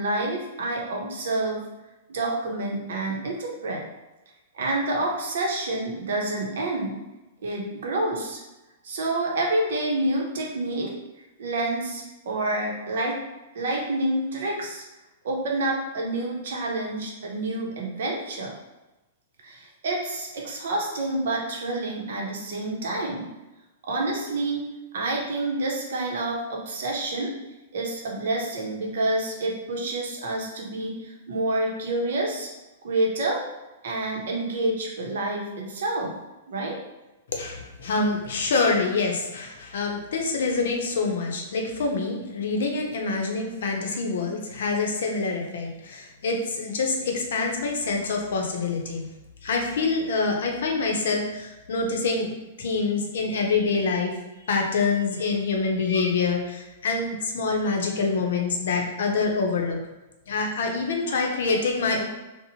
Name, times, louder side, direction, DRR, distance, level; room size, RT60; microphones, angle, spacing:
voice 1, 0.0-1.6 2.1-3.8 4.5-7.0 7.4-8.4 8.8-10.9 11.4-13.2 13.5-14.8 15.2-18.5 19.4-23.3 23.8-24.6 24.9-27.3 27.7-32.5 32.8-33.4 33.8-36.1 36.5-36.8, right 2 dB, 70° right, -1 dB, 0.7 m, -28 dB
voice 2, 37.3-49.1 49.4-54.1 54.5-59.8 60.3-62.0, left 4 dB, 70° left, 1 dB, 0.6 m, -26 dB
2.7 x 2.0 x 2.8 m, 1.0 s
hypercardioid pair, 170°, 0 cm